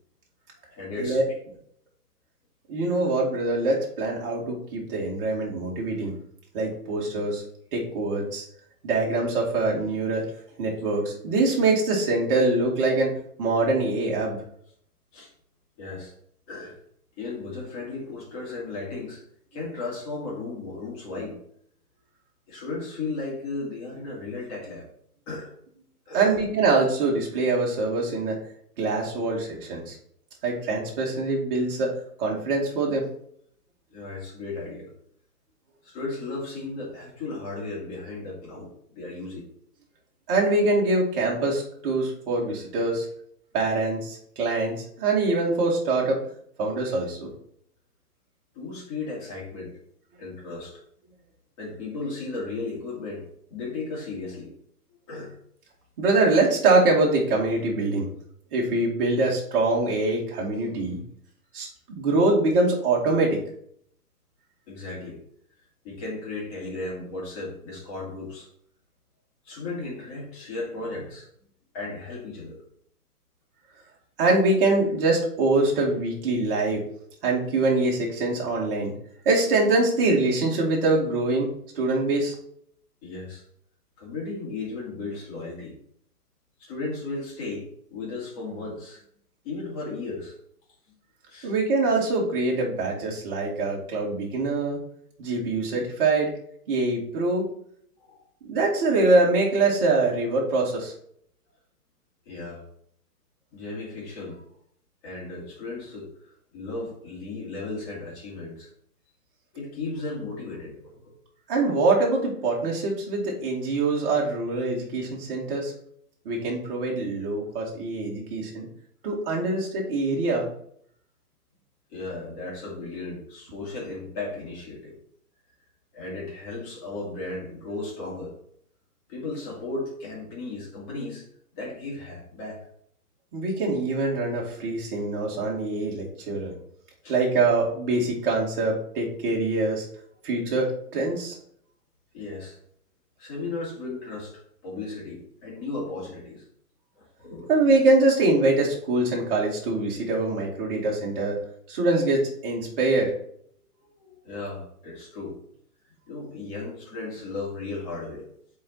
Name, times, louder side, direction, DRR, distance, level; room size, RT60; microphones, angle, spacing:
voice 1, 0.7-1.2 15.1-15.3 15.8-16.1 16.5-16.7 17.2-19.2 19.5-21.4 22.5-24.9 25.3-25.5 26.1-26.4 33.9-34.9 35.8-39.4 48.5-49.7 50.2-50.8 51.6-54.5 55.1-55.3 64.7-65.2 65.8-68.5 69.4-71.3 71.7-72.6 83.0-83.4 84.0-85.8 86.6-89.0 89.4-90.4 91.3-91.5 98.0-98.2 102.2-102.6 103.5-104.4 105.0-108.7 109.5-111.1 121.9-125.0 125.9-128.4 129.1-131.2 131.5-132.7 137.0-137.2 142.1-142.6 143.2-146.5 147.0-147.5 153.8-155.4 156.1-158.3, left 3 dB, 25° left, -5 dB, 2.8 m, -35 dB
voice 2, 2.7-6.1 6.5-7.4 7.7-8.4 8.8-10.2 10.6-13.1 13.4-14.4 26.1-28.4 28.8-30.0 30.4-31.9 32.2-33.0 40.3-43.1 43.5-46.2 46.6-47.3 56.0-58.1 58.5-61.0 61.5-63.4 74.2-76.8 77.2-78.9 79.3-81.5 81.8-82.3 91.4-94.8 95.2-96.3 96.7-97.5 98.4-100.9 111.5-115.7 116.2-118.7 119.0-120.5 133.3-136.5 137.1-139.9 140.2-141.4 147.5-151.3 151.7-153.1, right 2 dB, 35° right, -3 dB, 2.3 m, -24 dB
7.4 x 4.5 x 4.1 m, 0.65 s
hypercardioid pair, 155°, 47 cm